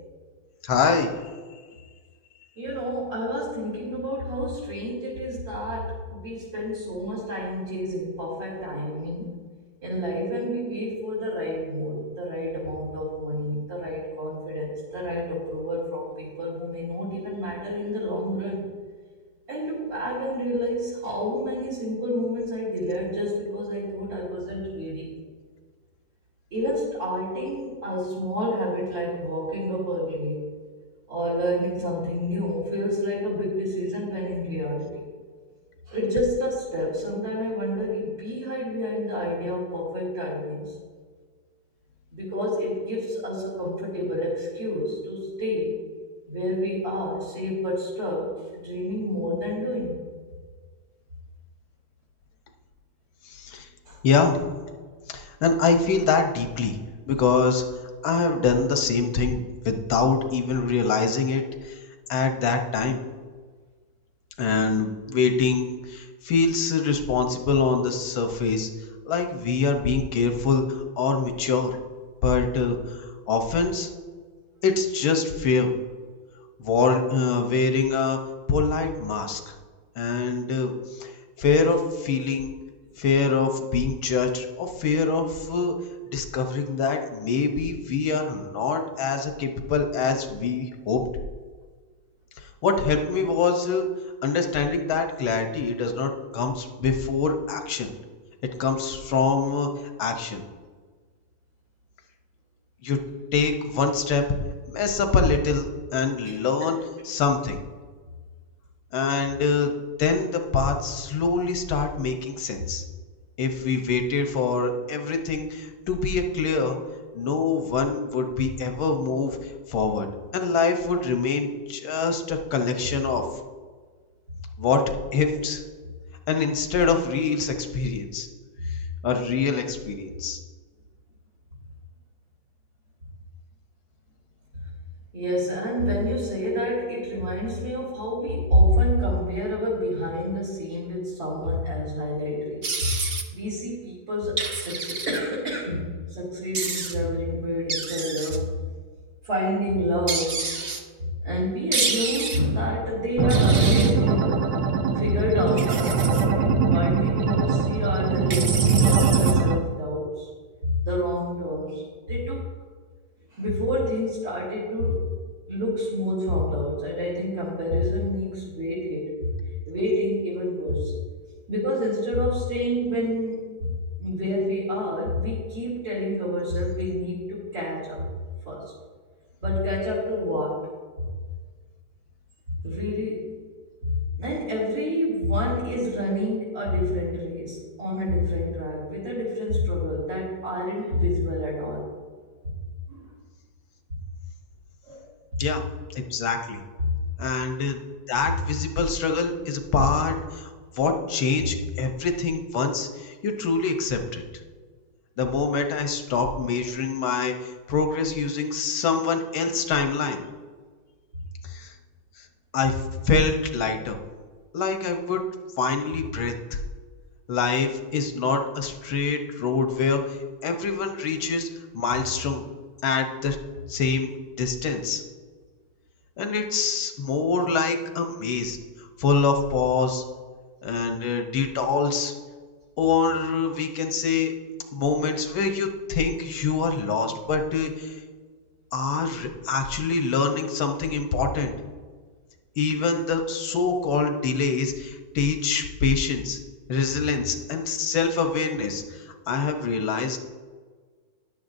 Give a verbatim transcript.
Hi. You know, I was thinking about how strange it is that we spend so much time chasing perfect timing in life and we wait for the right mood, the right amount of money, the right confidence, the right approval from people who may not even matter in the long run. I look back and realize how many simple moments I delayed just because I thought I wasn't ready. Even starting a small habit like walking up early or learning something new feels like a big decision when in reality it's just a step. Sometimes I wonder if we hide behind the idea of perfect timings because it gives us a comfortable excuse to stay where we are, safe but stuck, dreaming more than doing. Yeah, and I feel that deeply because I have done the same thing without even realizing it at that time. And waiting feels responsible on the surface, like we are being careful or mature. But uh, offense, it's just fear, war, uh, wearing a polite mask, and uh, fear of feeling, fear of being judged, or fear of uh, discovering that maybe we are not as capable as we hoped. What helped me was uh, understanding that clarity does not comes before action. It comes from uh, action. You take one step, mess up a little, and learn something, and uh, then the paths slowly start making sense. If we waited for everything to be a clear, no one would be ever move forward, and life would remain just a collection of what ifs, and instead of real experience, a real experience. Yes, and when you say that, it reminds me of how we often compare our behind the scene with someone else's highlight reel. We see people succeed, succeeding, traveling, building careers, finding love, and we assume that they are already figured out. What we don't see are the risky paths, the self doubts, the wrong turns they took before things started to look smooth from the outside. I think comparison makes waited, waiting even worse. Because instead of staying when where we are, we keep telling ourselves we need to catch up first. But catch up to what? Really? And everyone is running a different race on a different track with a different struggle that aren't visible at all. Yeah, exactly. And uh, that visible struggle is a part what changed everything once you truly accept it. The moment I stopped measuring my progress using someone else's timeline, I felt lighter, like I would finally breathe. Life is not a straight road where everyone reaches milestone at the same distance. And it's more like a maze full of pause and uh, detours, or we can say moments where you think you are lost but uh, are actually learning something important. Even the so called delays teach patience, resilience, and self awareness. I have realized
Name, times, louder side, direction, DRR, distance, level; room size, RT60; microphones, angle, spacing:
voice 1, 0.6-1.1 53.3-53.7 54.0-54.4 55.1-56.8 57.1-57.6 58.0-61.8 62.1-63.0 64.4-68.7 69.1-71.8 72.2-73.9 74.6-75.7 76.6-78.2 78.5-79.5 80.0-81.1 81.4-82.5 83.0-85.7 86.1-91.1 92.6-93.9 94.2-97.9 98.6-99.7 100.0-100.4 102.8-103.0 103.3-104.3 104.7-106.8 107.1-107.6 108.9-112.8 113.4-116.8 117.1-119.4 119.7-120.1 120.3-123.3 124.6-124.8 125.1-125.6 126.3-128.3 128.7-128.8 129.0-130.4 195.4-195.6 195.9-196.6 197.2-197.8 198.1-200.5 200.8-204.2 205.2-210.2 211.4-211.7 212.5-214.0 214.5-215.2 215.6-216.3 217.3-221.5 221.7-222.4 222.8-223.4 223.7-224.1 224.4-225.0 226.2-228.6 229.0-230.0 230.6-232.1 232.8-234.3 234.7-238.0 238.7-241.5 242.6-246.4 246.7-250.2, left 5 dB, 80° left, 5 dB, 1.7 m, -24 dB
voice 2, 2.6-9.3 9.8-18.6 19.5-25.1 26.5-30.4 31.1-35.0 35.9-40.7 42.1-45.7 46.3-50.0 53.9-54.0 106.2-106.4 128.6-128.7 134.5-134.6 135.1-148.5 149.2-150.4 151.2-154.4 155.0-160.3 160.6-161.8 162.1-162.4 163.3-165.0 165.5-169.3 169.7-170.9 171.5-173.7 174.0-178.1 178.5-178.7 179.4-180.7 181.0-181.1 182.6-183.3 183.8-191.9 192.4-192.5 192.9-193.1 194.8-195.1 195.3-195.4 196.8-196.9 199.8-199.9, left 1 dB, 65° right, -9 dB, 3.5 m, -28 dB
sound 1, 142.6-143.2 144.4-145.2 146.5-146.9 147.7-148.4 150.1-150.8 151.7-152.4 153.3-153.9 155.5-156.3 158.3-159.3, right 3 dB, 40° right, 0.8 m, -28 dB
sound 2, 153.2-159.6, right 5 dB, 85° right, 1.7 m, -21 dB
13.5 x 10.5 x 2.6 m, 1.5 s
omnidirectional pair, 2.1 m